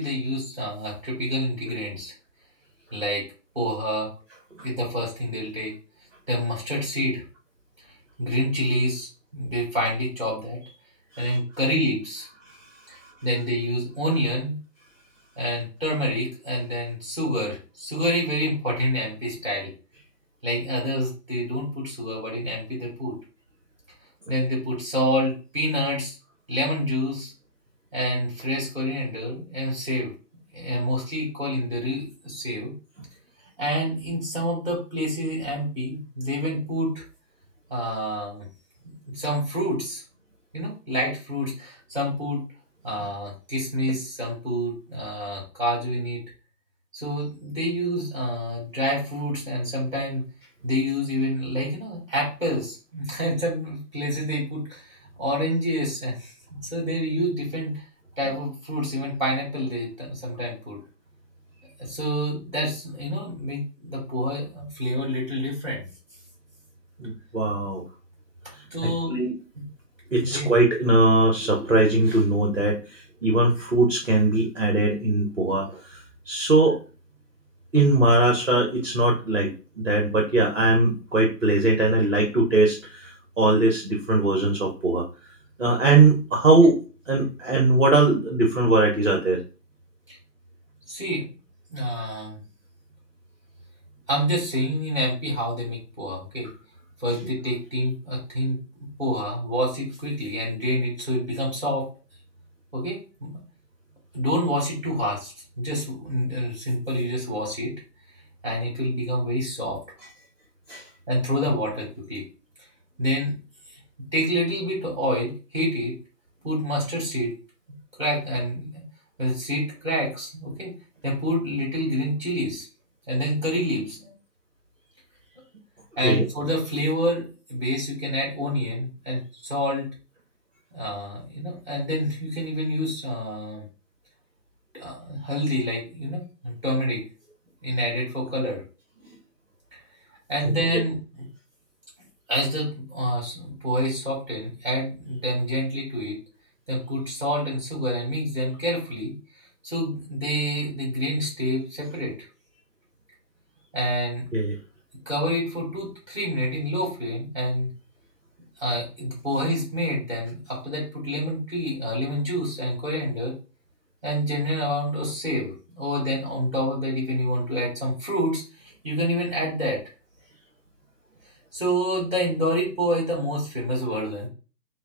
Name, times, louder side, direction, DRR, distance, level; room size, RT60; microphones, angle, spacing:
voice 1, 0.0-2.1 2.9-3.2 3.5-4.1 4.6-5.7 6.3-7.2 8.2-10.7 11.1-12.3 12.9-13.0 13.2-14.6 15.4-19.7 20.4-23.2 24.3-26.2 26.5-27.3 27.9-30.1 30.5-32.7 33.6-37.0 37.7-38.5 38.8-40.0 40.5-42.4 42.8-46.2 46.9-50.2 50.6-57.8 58.2-60.8 61.8-65.9 68.7-69.2 70.2-70.5 90.1-90.2 90.9-91.3 91.7-92.4 94.1-96.5 97.0-98.6 99.0-101.8 102.7-103.4 104.1-107.7 108.4-109.8 111.1-112.2 113.0-113.4 114.1-116.0 116.4-117.3 118.0-118.8 119.2-120.7 121.0-122.7 123.1-124.1 126.0-129.9 130.7-133.7 134.7-137.0 137.6-138.6 139.7-139.8 140.3-141.2 142.3-146.1 146.7-149.1 149.6-152.1 153.7-154.3 155.0-157.7 158.6-163.3 164.0-169.8 171.5-174.3, equal, 20° right, -4 dB, 1.5 m, -27 dB
voice 2, 67.0-67.8 68.5-68.6 69.1-69.3 70.1-76.8 77.7-85.0 85.6-89.4 110.7-110.9 126.0-126.2 140.4-140.5 154.3-154.5, right 2 dB, 50° right, 0 dB, 0.6 m, -21 dB
5.0 x 2.0 x 2.3 m, 0.34 s
figure-of-eight pair, 175°, 50 cm